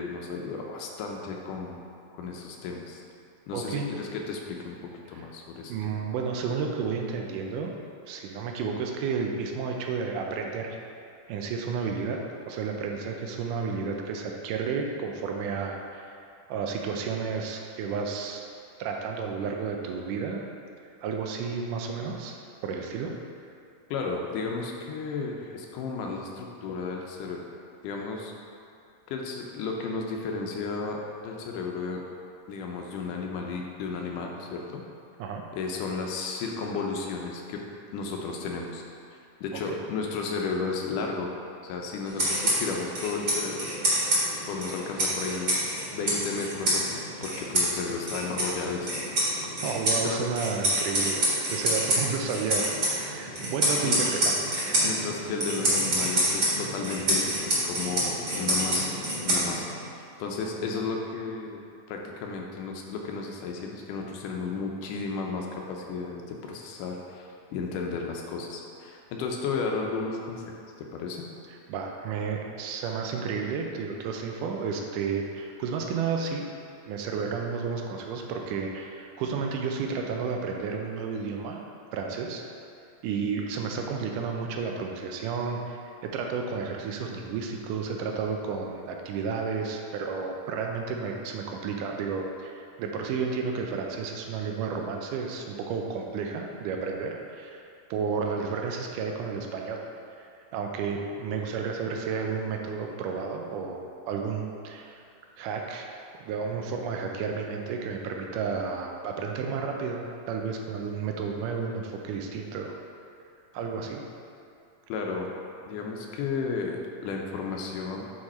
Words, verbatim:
nos ayuda bastante con, con esos temas. No okay. sé si quieres que te explique un poquito más sobre eso. Mm, bueno, según lo que voy entendiendo, si no me equivoco, es que el mismo hecho de aprender en sí es una habilidad. O sea, el aprendizaje es una habilidad que se adquiere conforme a, a situaciones que vas tratando a lo largo de tu vida. Algo así, más o menos, por el estilo. Claro, digamos que es como más la estructura del cerebro. Digamos que el, lo que nos diferencia del cerebro, digamos, de un animal, de un animal, ¿cierto? Ajá. Eh, son las circunvoluciones que nosotros tenemos. De hecho, okay. nuestro cerebro es largo. O sea, si nosotros estiramos todo el cerebro, podemos alcanzar por ahí veinte metros, porque el cerebro está enrollado. Oh, wow, suena increíble. Ese dato no lo sabía. Bueno, es interpretable. Mientras que el de los animales es totalmente como una masa, una masa. Entonces, eso es lo que prácticamente nos, lo que nos está diciendo, es que nosotros tenemos muchísimas más capacidades de procesar y entender las cosas. Entonces te voy a dar algunos consejos, ¿te parece? Va, me se me hace increíble toda esta info. Este, pues más que nada sí, me servirán unos buenos consejos porque justamente yo estoy tratando de aprender un nuevo idioma, francés, y se me está complicando mucho la pronunciación. He tratado con ejercicios lingüísticos, he tratado con actividades, pero realmente me, se me complica. Digo, de por sí yo entiendo que el francés es una lengua de romance, es un poco compleja de aprender por las diferencias que hay con el español. Aunque me gustaría saber si hay algún método probado o algún hack, de alguna forma de hackear mi mente que me permita aprender más rápido, tal vez con algún método nuevo, un enfoque distinto, algo así. Claro. Digamos que la información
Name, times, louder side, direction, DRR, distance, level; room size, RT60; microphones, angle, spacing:
voice 1, 0.0-1.8 2.1-3.0 3.5-5.9 23.9-27.4 27.8-28.3 29.1-31.0 31.2-32.0 32.5-34.8 35.5-37.6 37.9-38.8 39.1-41.3 41.6-43.7 44.5-49.1 49.9-50.2 53.8-54.0 54.8-61.6 61.9-70.5 70.8-71.3 114.9-115.3 115.7-118.1, left 4 dB, 80° left, 1 dB, 2.2 m, -33 dB
voice 2, 3.5-4.0 5.1-5.3 5.7-7.7 8.1-10.8 11.3-12.2 12.5-16.2 16.5-18.4 18.8-20.4 21.0-22.4 22.6-23.1 35.2-35.4 39.5-39.8 49.6-54.9 60.6-60.8 71.7-76.4 76.9-81.6 81.9-82.4 83.0-97.7 97.9-99.9 100.2-100.3 100.5-105.0 105.4-105.9 106.2-112.7 113.5-114.0, right 5 dB, 85° right, 2 dB, 2.1 m, -32 dB
sound 1, 42.1-59.9, right 1 dB, 35° right, 1.7 m, -28 dB
6.2 x 5.0 x 4.2 m, 2.5 s
omnidirectional pair, 3.8 m